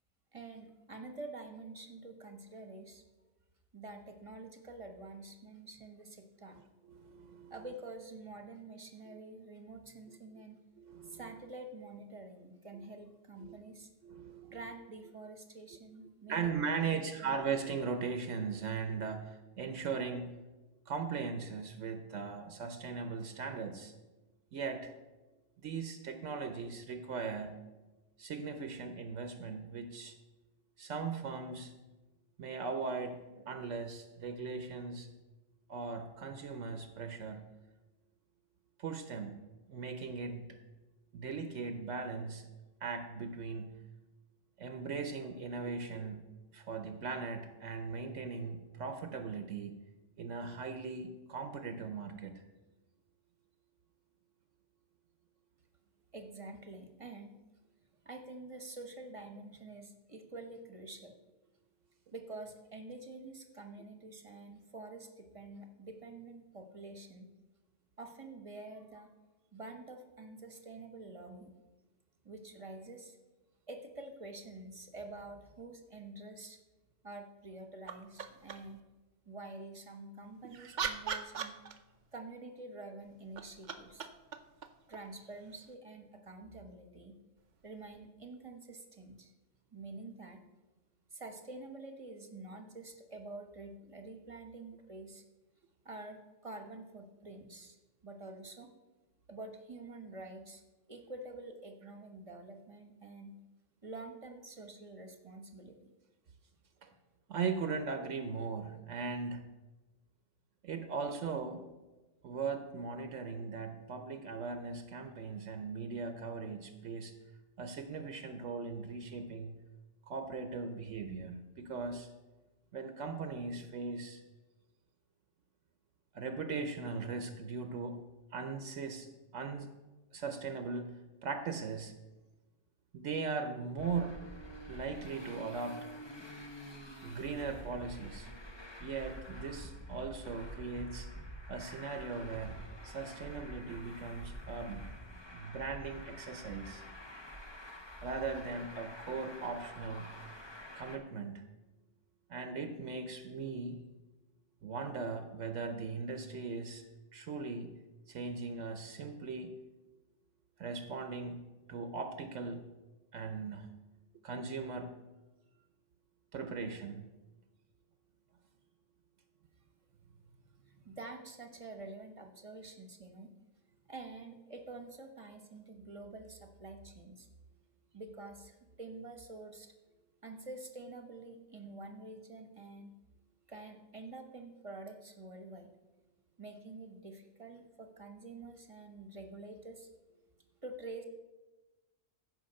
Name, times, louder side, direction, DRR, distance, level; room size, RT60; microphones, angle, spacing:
voice 1, 0.3-3.0 3.7-6.6 7.5-10.6 11.1-13.9 14.5-17.4 56.1-57.3 58.0-61.2 62.1-67.3 68.0-69.1 69.5-71.5 72.2-73.2 73.7-76.6 77.0-78.8 79.2-81.6 82.1-84.1 84.9-87.2 87.6-89.3 89.7-90.4 91.1-95.2 95.8-97.8 98.0-98.7 99.3-100.6 100.9-103.4 103.8-105.9 170.8-173.3 173.9-177.3 177.9-179.7 180.2-182.9 183.5-185.7 186.4-189.9 190.6-191.0, right 2 dB, 30° right, 5 dB, 1.2 m, -48 dB
voice 2, 6.8-7.5 9.1-9.2 10.1-10.2 10.8-11.3 12.7-12.9 13.4-13.6 14.0-14.6 16.3-20.4 20.9-23.9 24.5-24.9 25.6-27.6 28.2-30.2 30.8-31.7 32.4-35.1 35.7-37.5 38.8-39.4 39.7-40.5 41.1-42.5 42.8-43.7 44.6-46.3 46.5-49.8 50.2-52.4 106.8-106.9 107.3-109.4 110.6-111.7 112.2-117.1 117.6-119.5 120.1-122.1 122.7-124.2 126.1-128.0 128.3-129.7 130.1-131.9 132.9-134.2 134.7-135.9 137.0-138.3 138.8-141.1 141.5-144.8 145.3-146.8 148.0-150.1 150.7-151.4 152.3-153.8 154.6-156.8 157.1-157.7 158.1-159.5 160.6-161.4 161.7-162.6 163.1-163.7 164.2-164.9 166.3-167.0, right 5 dB, 80° right, 7 dB, 1.2 m, -39 dB
sound 1, 77.9-78.8 80.2-82.1 83.2-85.7 87.8-87.9, right 6 dB, 45° right, 0.7 m, -41 dB
Traffic noise roadway noise, 133.8-151.0, equal, 25° left, 1.2 m, -48 dB
14.5 x 5.5 x 6.4 m, 1.1 s
omnidirectional pair, 1.2 m